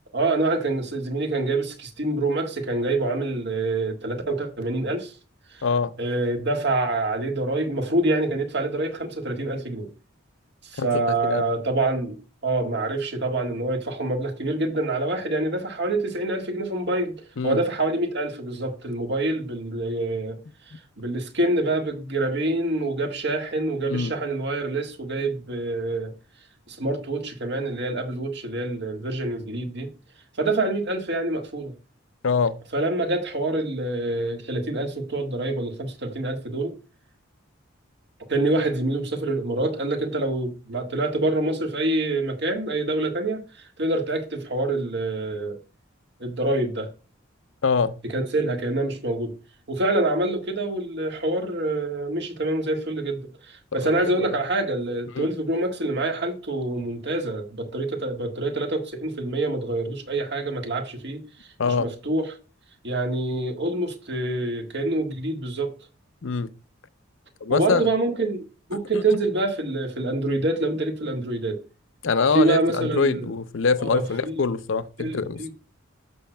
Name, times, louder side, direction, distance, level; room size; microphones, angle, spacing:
voice 1, 0.1-5.1 5.5-5.6 6.0-9.9 10.6-12.2 12.4-17.1 17.4-20.4 21.0-26.1 26.7-29.9 30.4-31.7 32.7-36.8 38.3-43.4 43.8-45.6 46.2-46.9 48.0-49.3 49.7-62.4 62.8-65.8 67.5-68.4 68.7-71.6 72.3-73.3 73.8-74.4 75.0-75.5, right 2 dB, 55° right, 1.6 m, -26 dB
voice 2, 5.6-5.9 10.8-11.4 17.4-17.6 23.9-24.1 32.2-32.6 47.6-48.0 54.0-54.3 55.2-55.3 61.6-61.9 66.2-66.5 67.4-67.9 68.9-69.0 72.0-75.5, left 4 dB, 65° left, 0.6 m, -24 dB
14.0 x 6.3 x 2.2 m
head